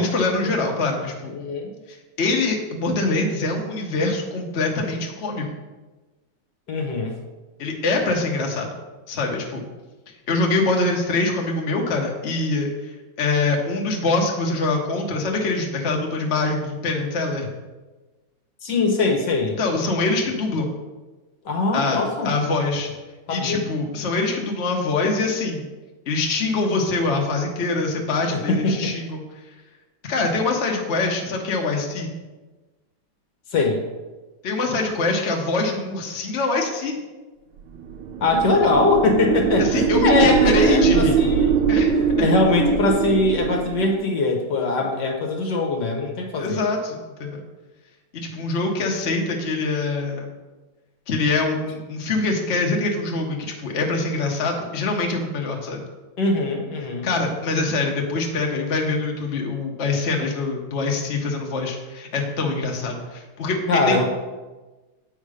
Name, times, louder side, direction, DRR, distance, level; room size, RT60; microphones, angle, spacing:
voice 1, 0.0-1.3 1.9-5.4 7.6-8.7 9.1-9.6 10.3-17.5 19.6-20.7 21.7-22.9 23.3-25.7 26.1-29.2 30.0-32.1 34.4-37.0 39.6-41.2 41.7-42.3 46.4-47.4 48.1-50.3 51.1-55.8 57.0-64.1, left 3 dB, 40° left, 1 dB, 1.1 m, -24 dB
voice 2, 1.3-1.7 6.7-7.2 18.6-19.6 21.4-22.3 23.3-23.6 28.3-28.9 33.5-33.8 38.2-41.6 42.2-46.6 56.2-57.1 63.7-64.1, left 3 dB, 60° left, 2 dB, 1.5 m, -22 dB
sound 1, 37.9-44.0, right 6 dB, 80° right, 1.3 m, -21 dB
8.6 x 5.4 x 4.9 m, 1.2 s
omnidirectional pair, 2.2 m